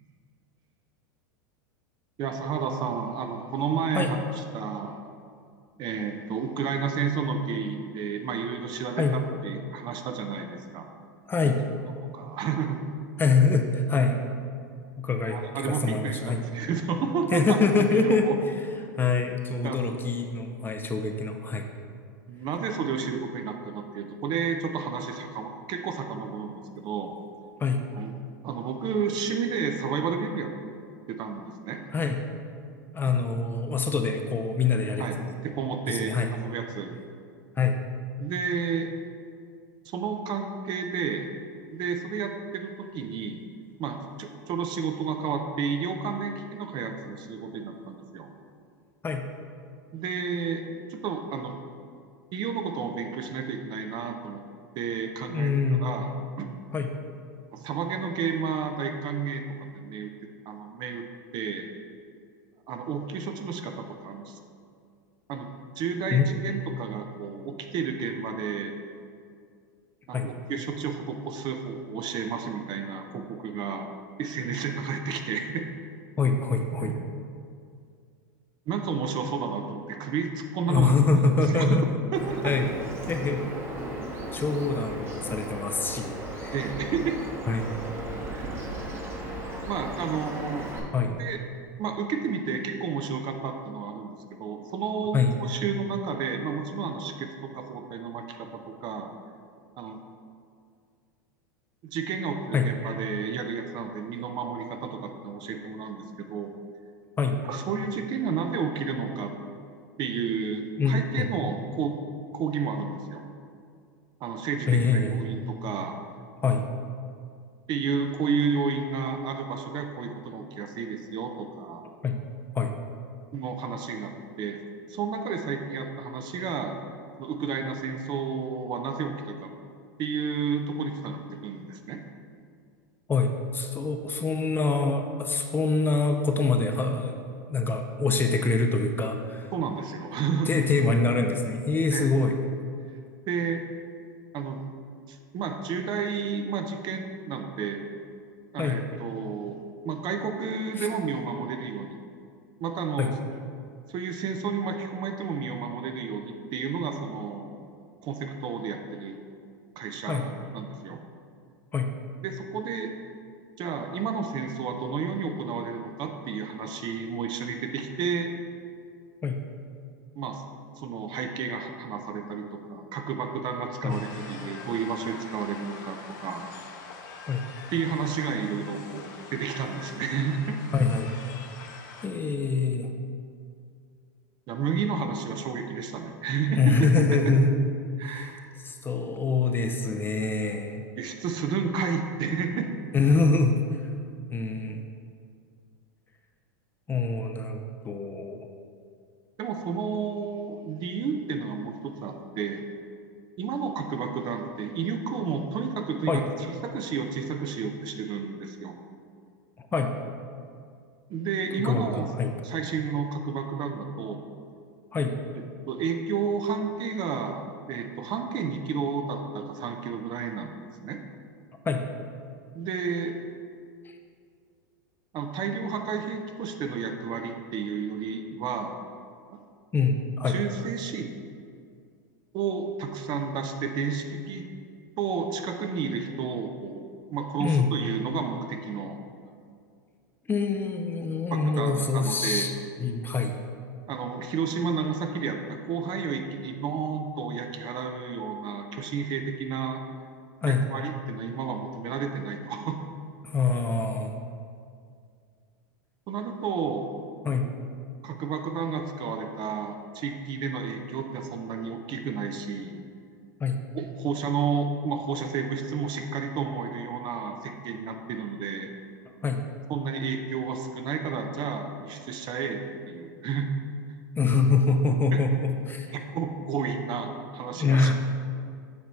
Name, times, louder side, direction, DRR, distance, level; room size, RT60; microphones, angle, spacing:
voice 1, 2.2-5.0 5.8-10.9 11.4-11.5 12.1-12.8 15.3-18.4 19.6-19.8 22.3-27.1 28.0-28.1 28.4-30.5 31.1-31.8 35.0-37.0 38.2-38.9 39.9-41.3 41.7-43.4 43.8-48.3 49.9-51.6 52.3-54.4 54.8-56.1 56.4-56.5 57.5-59.4 59.7-60.1 60.5-61.0 61.3-61.7 62.7-64.4 65.3-65.5 65.8-68.7 70.1-73.9 74.2-75.7 76.8-77.0 78.7-81.8 82.1-82.5 86.5-87.2 88.3-88.5 89.6-90.7 91.1-91.4 91.8-94.1 94.4-99.1 99.8-100.0 101.8-106.5 107.4-109.3 110.0-112.0 112.3-113.2 114.2-115.9 117.7-121.8 123.3-124.6 124.9-126.8 127.2-129.5 130.0-132.0 139.5-140.6 141.9-142.1 143.3-143.6 144.3-144.6 145.1-147.8 148.5-149.6 149.8-152.0 152.6-153.1 153.9-157.6 158.0-159.2 159.8-161.0 162.2-162.9 163.6-168.3 170.2-170.4 170.8-176.4 177.7-180.6 184.5-186.6 188.0-188.4 191.0-192.7 199.4-202.6 203.4-208.7 211.1-212.1 212.4-214.2 215.3-221.0 222.5-223.2 225.1-228.8 230.3-231.1 232.3-234.5 235.0-239.0 241.3-242.5 243.9-249.8 250.5-252.8 256.1-256.9 258.0-262.8 263.7-268.7 269.7-272.6 272.9-273.5 275.1-275.2 275.9-277.9, right 6 dB, 40° right, 6 dB, 0.6 m, -31 dB
voice 2, 11.3-11.6 13.2-14.2 15.0-15.4 15.7-16.4 17.3-18.3 19.0-21.7 27.6-27.8 31.9-32.2 32.9-35.3 35.9-36.3 37.6-37.9 49.0-49.3 55.3-55.9 56.7-57.0 66.1-66.3 70.1-70.3 76.2-76.9 80.7-81.8 82.4-82.7 83.1-83.5 84.3-86.7 87.5-87.8 90.9-91.2 95.1-95.3 102.5-102.7 107.2-107.4 110.8-111.3 114.7-115.4 116.4-116.7 122.0-122.2 122.5-122.8 133.1-137.2 137.5-139.5 140.5-142.4 148.6-148.8 150.8-150.9 153.0-153.1 160.1-160.3 161.7-161.9 169.2-169.4 173.8-174.0 177.3-177.4 180.7-181.1 182.0-182.9 186.5-187.6 188.0-188.3 188.6-190.8 192.9-193.6 194.3-194.9 196.9-198.5 206.1-206.2 209.6-209.9 211.6-212.3 214.9-215.2 221.7-221.8 229.7-230.4 237.4-237.7 240.3-242.5 242.8-243.4 250.4-250.7 253.2-254.3 257.2-257.5 263.4-263.6 269.2-269.4 274.2-275.9 277.6-277.9, left 4 dB, 20° left, 4 dB, 0.5 m, -25 dB
Bird vocalization bird call bird song, 82.2-90.8, right 1 dB, 20° right, 1.1 m, -36 dB
sound 1, 173.9-182.1, left 5 dB, 65° left, 0.8 m, -44 dB
7.2 x 3.0 x 5.3 m, 2.2 s
hypercardioid pair, 95°, 11 cm